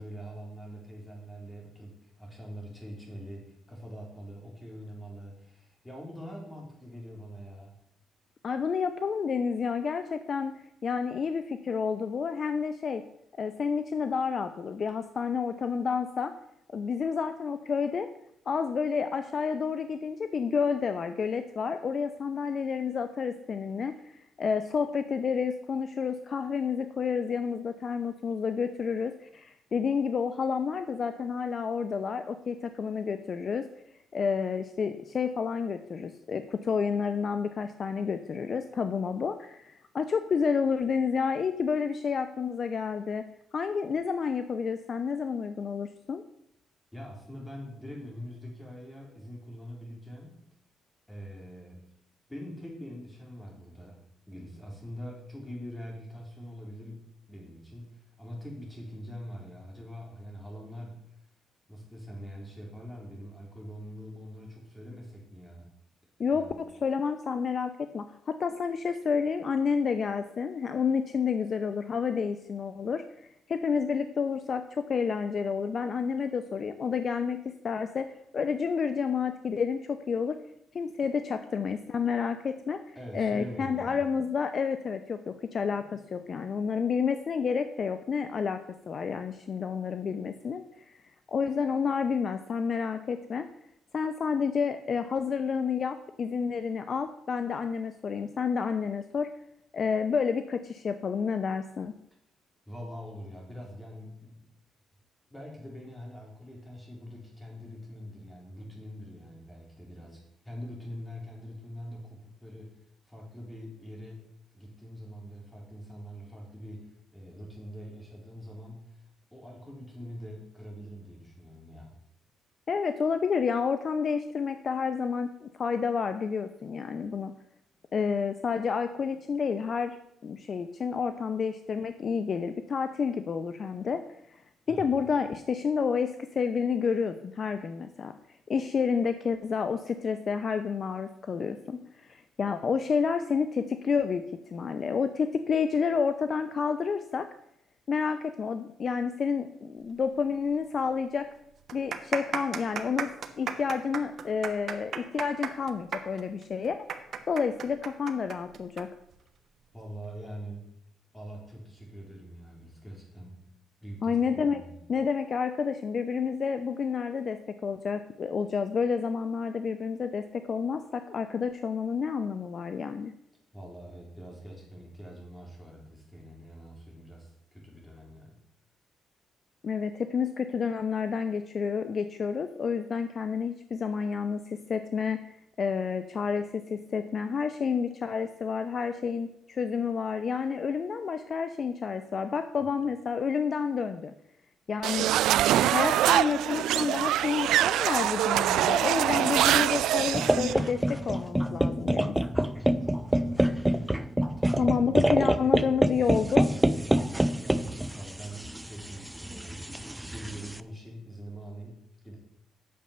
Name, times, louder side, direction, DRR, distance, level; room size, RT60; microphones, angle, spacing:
voice 1, 0.0-7.7 46.9-50.5 51.1-51.9 52.3-61.0 61.7-65.7 66.3-66.7 83.0-84.1 102.7-104.5 105.3-112.7 113.1-114.2 114.5-119.0 119.3-122.0 134.7-134.9 159.7-160.7 161.1-163.5 163.8-164.8 173.5-178.4 202.5-202.9 203.2-203.4 203.7-205.1 206.8-212.2, equal, 10° left, -1 dB, 4.2 m, -44 dB
voice 2, 8.4-10.5 10.8-13.0 13.4-16.3 16.7-18.1 18.5-33.7 34.1-43.3 43.5-46.2 66.2-80.4 80.7-82.8 83.1-88.6 88.9-91.0 91.3-93.5 93.9-99.3 99.7-102.0 122.7-127.3 127.9-130.0 130.2-134.0 134.3-134.4 134.7-138.1 138.5-144.2 144.5-147.3 147.9-151.3 151.7-156.8 157.3-158.9 164.0-164.6 164.9-173.1 179.6-194.1 194.7-195.1 195.6-202.1 204.6-206.5, left 6 dB, 50° left, 9 dB, 0.7 m, -30 dB
sound 1, 150.5-150.6 150.9-151.0 151.6-158.8 159.1-159.2 160.0-160.2, right 7 dB, 55° right, 1.1 m, -34 dB
sound 2, 194.8-200.6, right 12 dB, 85° right, 0.3 m, -24 dB
sound 3, 200.1-210.6, right 1 dB, 5° right, 0.5 m, -27 dB
8.8 x 6.7 x 6.7 m, 0.76 s
cardioid pair, 90°, 0 cm